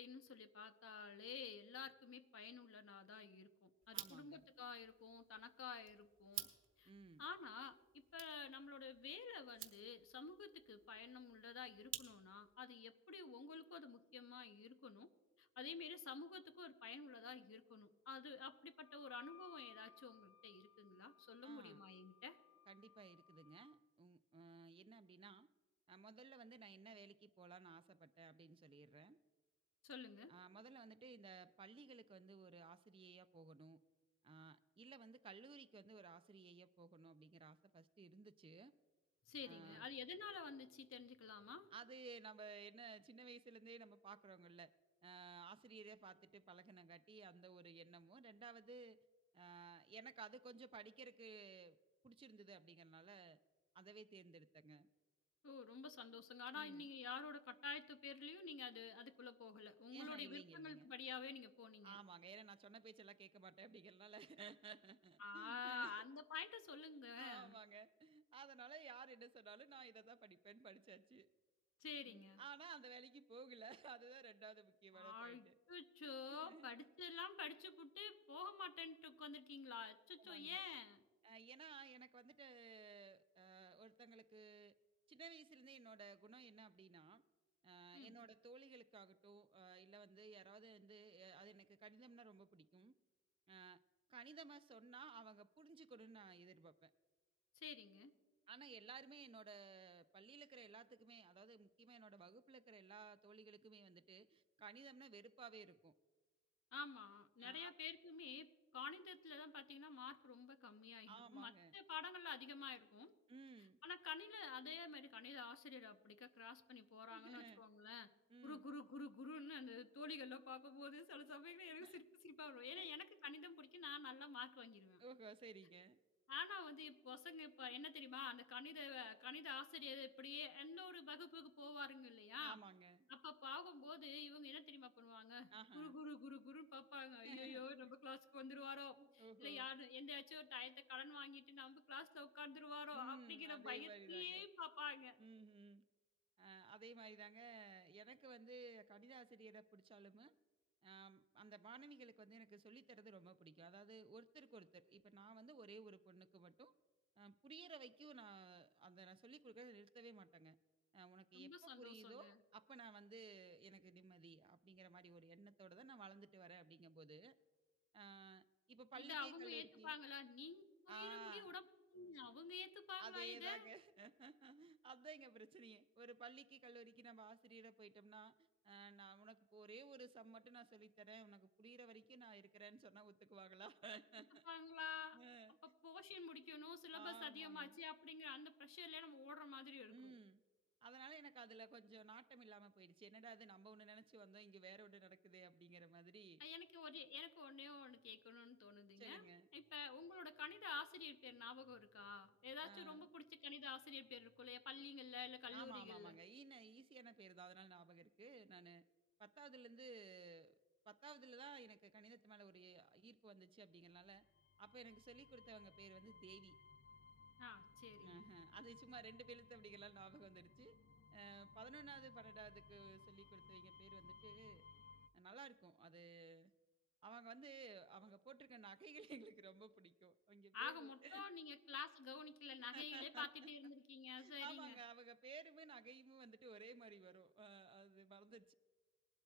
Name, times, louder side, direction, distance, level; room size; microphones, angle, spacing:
voice 1, 0.0-6.5 6.8-6.9 7.2-15.1 15.4-22.4 29.8-30.3 39.3-41.7 55.4-62.0 65.2-67.6 71.8-72.4 74.9-81.0 87.9-88.2 97.6-98.1 106.7-113.1 113.8-118.1 118.4-125.0 126.3-132.6 133.1-145.2 161.3-162.4 169.0-171.6 171.9-173.7 184.5-185.2 185.6-190.1 196.4-206.2 217.4-218.3 230.5-234.8, left 5 dB, 90° left, 0.7 m, -51 dB
sound 1, 3.8-12.5, right 12 dB, 80° right, 1.0 m, -55 dB
voice 2, 3.9-4.5 6.9-7.2 21.4-21.8 22.7-25.5 25.9-29.2 30.3-33.8 34.2-38.7 39.5-39.9 41.7-44.7 45.0-49.0 49.3-51.8 52.0-53.4 53.7-54.9 56.5-56.9 59.9-60.9 61.8-66.0 67.2-71.3 72.1-75.5 76.3-76.7 80.2-80.7 81.2-84.7 85.1-87.2 87.6-93.0 93.5-93.8 94.1-96.9 98.5-105.9 107.4-107.7 111.1-111.7 113.3-113.8 117.1-117.6 118.3-118.7 121.2-121.3 121.8-122.0 122.8-122.9 125.0-126.0 132.4-133.1 135.5-136.0 137.2-137.9 139.0-139.7 142.9-144.5 145.2-145.8 146.4-150.3 150.8-156.7 157.2-160.6 160.9-167.4 167.9-169.9 170.9-171.6 173.0-178.4 178.6-184.5 185.1-185.6 186.9-187.8 189.9-190.4 190.8-196.4 199.0-199.5 202.6-203.1 205.5-208.8 209.2-210.5 210.9-214.3 214.6-216.6 218.0-220.8 221.1-224.6 225.1-226.5 227.0-231.3 232.7-233.5 234.2-238.5, right 5 dB, 25° right, 0.3 m, -58 dB
Wind instrument woodwind instrument, 18.8-23.8, left 9 dB, 65° left, 1.0 m, -67 dB
sound 2, 214.0-225.1, left 4 dB, 45° left, 0.4 m, -63 dB
20.0 x 12.0 x 2.3 m
head